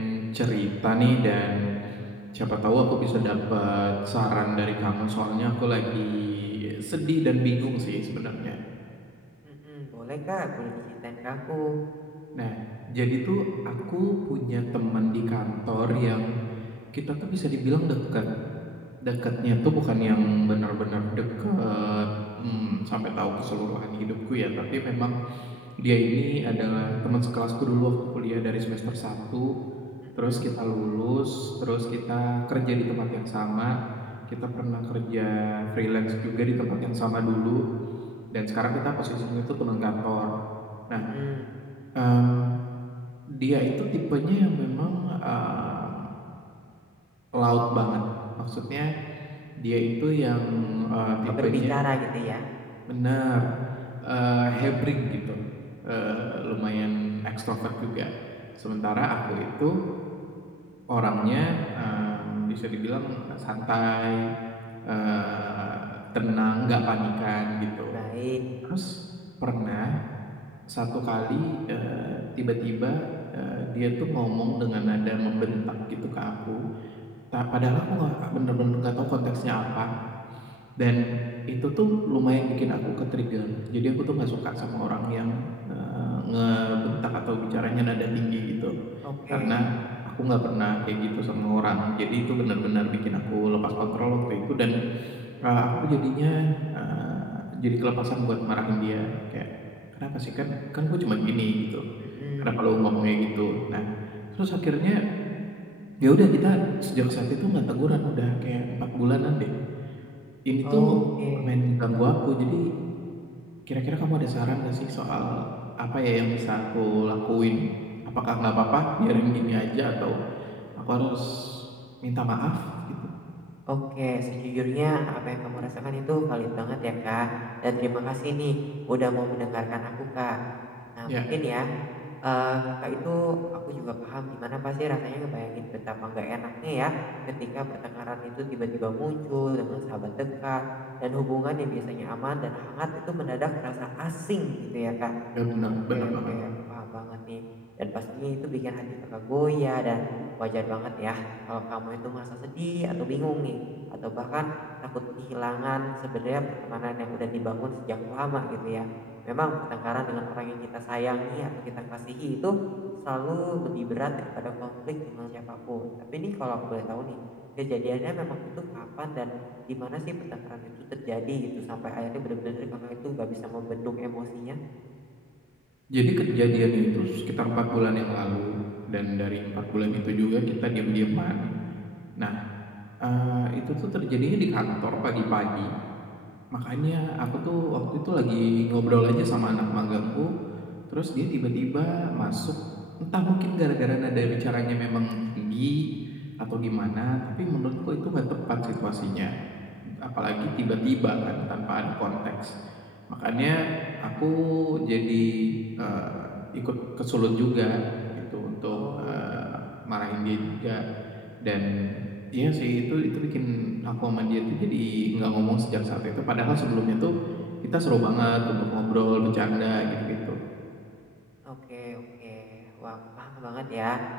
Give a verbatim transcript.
cerita nih dan siapa tahu aku bisa dapat saran dari kamu soalnya aku lagi sedih dan bingung sih sebenarnya. Mhm, boleh Kak, boleh diceritain ke aku. Nah, jadi tuh aku punya teman di kantor yang kita tuh bisa dibilang deket. Deketnya tuh bukan yang benar-benar deket, mmm, sampai tahu keseluruhan hidupku ya, tapi memang dia ini adalah teman sekelasku dulu waktu kuliah dari semester satu. Terus Mhm, kita lulus, terus kita kerja di tempat yang sama, kita pernah kerja freelance juga di tempat yang sama dulu, dan sekarang kita posisinya itu teman kantor. Nah, mhm, mmm, dia itu tipenya yang memang, eee, laut banget. Maksudnya dia itu yang, eee, suka tipenya berbicara gitu ya? bener, eee, hebring gitu, eee, lumayan ekstrovert juga. Sementara aku itu orangnya, mmm, bisa dibilang santai, eee, tenang, nggak panikan gitu. Baik, Terus pernah satu kali, eee, tiba-tiba, eee, dia tuh ngomong dengan nada membentak gitu ke aku, ta padahal aku nggak bener-bener nggak tahu konteksnya apa, dan itu tuh lumayan bikin aku ke-trigger. Jadi aku tuh nggak suka sama orang yang, eee, ngebentak atau bicaranya nada tinggi gitu. oke. Karena aku nggak pernah kayak gitu sama orang. Jadi itu benar-benar bikin aku lepas kontrol waktu itu dan, eee, aku jadinya, eee, jadi kelepasan buat marahin dia. Kayak, "Kenapa sih? Kan kan gue cuma gini," gitu. "Kenapa Mhm, lu ngomong kayak gitu?" Nah, terus akhirnya ya udah kita sejak saat itu nggak teguran, udah kayak empat bulanan deh. Ini tuh oke. lumayan ganggu aku, jadi kira-kira kamu ada saran nggak sih soal apa ya yang bisa aku lakuin? Apakah nggak apa-apa biarin gini aja atau aku harus minta maaf gitu? Oke, sejujurnya apa yang kamu rasakan itu valid banget ya Kak. Dan terima kasih nih udah mau mendengarkan aku Kak. Nah Ya, mungkin ya, eee, Kakak itu aku juga paham gimana pasti rasanya ngebayangin betapa nggak enaknya ya ketika pertengkaran itu tiba-tiba muncul dengan sahabat dekat dan hubungan yang biasanya aman dan hangat itu mendadak terasa asing gitu ya Kak. ya bener Oke bener oke, banget. aku paham banget nih. Dan pastinya itu bikin hati Kakak goyah dan wajar banget ya kalau kamu itu merasa sedih atau bingung nih atau bahkan takut kehilangan sebenarnya pertemanan yang udah dibangun sejak lama gitu ya. Memang pertengkaran dengan orang yang kita sayangi atau kita kasihi itu selalu lebih berat daripada konflik dengan siapapun. Tapi ini kalau aku boleh tahu nih, kejadiannya memang itu kapan dan di mana sih pertengkaran itu terjadi gitu sampai akhirnya benar-benar Kakak itu nggak bisa membendung emosinya? Jadi kejadian itu sekitar empat bulan yang lalu dan dari empat bulan itu juga kita diam-diaman. Nah, eee, itu tuh terjadinya di kantor pagi-pagi. Makanya aku tuh waktu itu lagi ngobrol aja sama anak magangku, terus dia tiba-tiba masuk, entah mungkin gara-gara nada bicaranya memang tinggi atau gimana, tapi menurutku itu nggak tepat situasinya. Apalagi tiba-tiba kan tanpa ada konteks. Makanya aku jadi, eee, ikut kesulut juga gitu untuk, Oh, eee, marahin dia juga dan iya sih itu itu bikin aku sama dia tuh jadi nggak ngomong sejak saat itu, padahal sebelumnya tuh kita seru banget untuk ngobrol, bercanda gitu-gitu. oke oke. Wah, aku paham banget ya.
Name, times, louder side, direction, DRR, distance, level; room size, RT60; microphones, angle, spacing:
voice 1, 0.0-1.7 2.3-8.6 12.3-16.3 16.9-18.3 19.0-22.1 22.3-29.6 30.2-33.8 34.3-37.6 38.3-40.3 40.9-41.1 41.9-42.6 43.3-46.0 47.3-48.0 48.4-48.9 49.6-51.8 52.9-53.6 54.0-55.4 55.8-58.1 58.6-59.8 60.9-64.3 64.8-67.9 68.7-69.0 69.4-70.0 70.7-75.6 75.9-76.6 77.3-80.0 80.8-81.2 81.5-88.8 89.3-89.7 90.1-99.4 99.9-101.8 102.4-103.9 104.4-105.0 106.0-109.5 110.4-110.9 111.4-112.7 113.7-115.5 115.8-117.7 118.1-121.7 122.0-122.7 123.0-123.1 131.0-131.2 145.3-146.3 175.9-178.6 178.9-181.5 182.1-182.4 183.0-185.8 186.5-190.3 190.9-192.5 193.1-195.9 196.5-198.2 198.5-199.4 199.8-202.5 203.2-203.7 204.0-207.8 208.1-209.6 209.8-210.8 211.4-212.0 212.3-217.2 217.7-220.4, right 1 dB, 55° right, 1 dB, 1.6 m, -26 dB
voice 2, 9.4-10.7 11.0-11.8 30.0-30.5 40.9-41.6 51.3-52.4 67.9-68.4 89.0-89.7 95.4-95.8 102.0-102.6 110.6-111.6 123.7-127.3 127.6-128.6 128.9-130.4 131.0-131.8 132.2-133.4 133.7-136.9 137.4-140.6 141.0-145.1 145.9-147.4 147.8-150.0 150.4-153.6 154.0-154.5 155.2-158.9 159.2-161.5 161.9-162.5 163.0-164.1 164.4-165.9 166.1-167.2 167.6-168.5 168.7-169.3 169.7-170.0 170.3-170.7 171.1-174.6 208.7-209.5 221.4-224.0, equal, 10° right, 2 dB, 1.4 m, -31 dB
21.5 x 11.0 x 5.9 m, 2.5 s
head